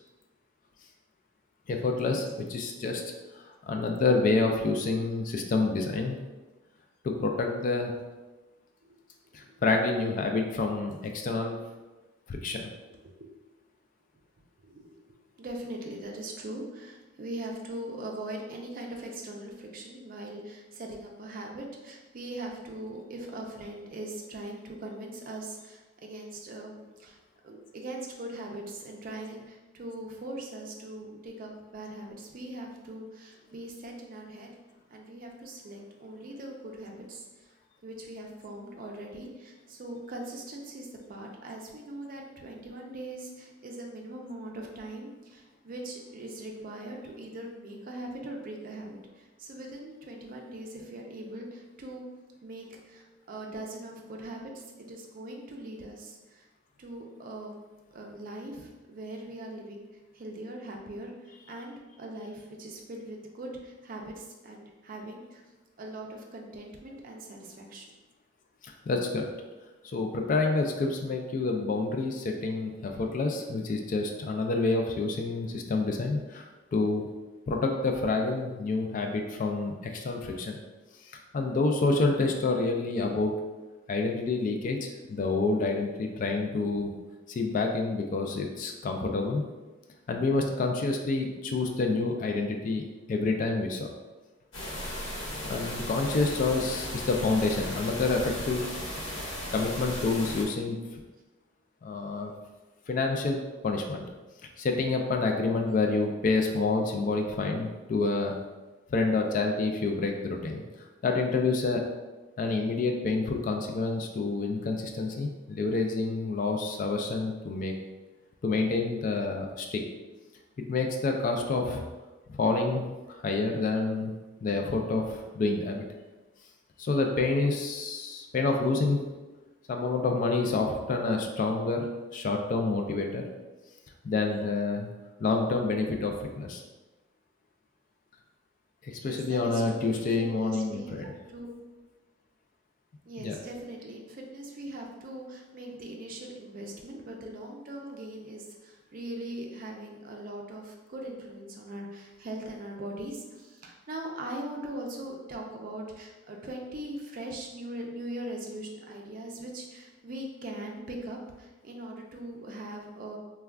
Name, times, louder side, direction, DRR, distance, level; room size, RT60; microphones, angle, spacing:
voice 1, 1.7-3.0 3.7-6.2 7.0-7.9 9.3-11.6 12.3-12.7 68.6-69.3 69.9-77.1 77.5-80.6 81.1-83.3 83.9-86.9 87.4-89.4 90.1-93.9 95.5-98.7 99.5-100.8 101.8-102.3 102.9-104.0 104.6-108.4 108.9-110.6 111.0-111.8 112.4-117.7 118.4-119.8 120.6-121.8 122.3-124.1 124.4-125.8 126.8-129.0 129.7-131.8 132.1-133.2 134.0-134.9 135.2-136.6 138.8-141.1 143.2-143.4, left 3 dB, 45° left, 3 dB, 0.3 m, -28 dB
voice 2, 14.6-15.0 15.4-27.2 27.4-34.5 34.9-37.2 37.8-52.0 52.4-54.6 54.9-56.5 56.8-57.6 57.9-59.9 60.1-65.4 65.8-67.8 128.4-128.5 139.0-141.6 143.1-163.2, right 1 dB, 45° right, 0 dB, 0.4 m, -41 dB
sound 1, 94.5-100.4, left 1 dB, 85° left, 1.0 m, -36 dB
2.3 x 2.2 x 3.4 m, 1.2 s
head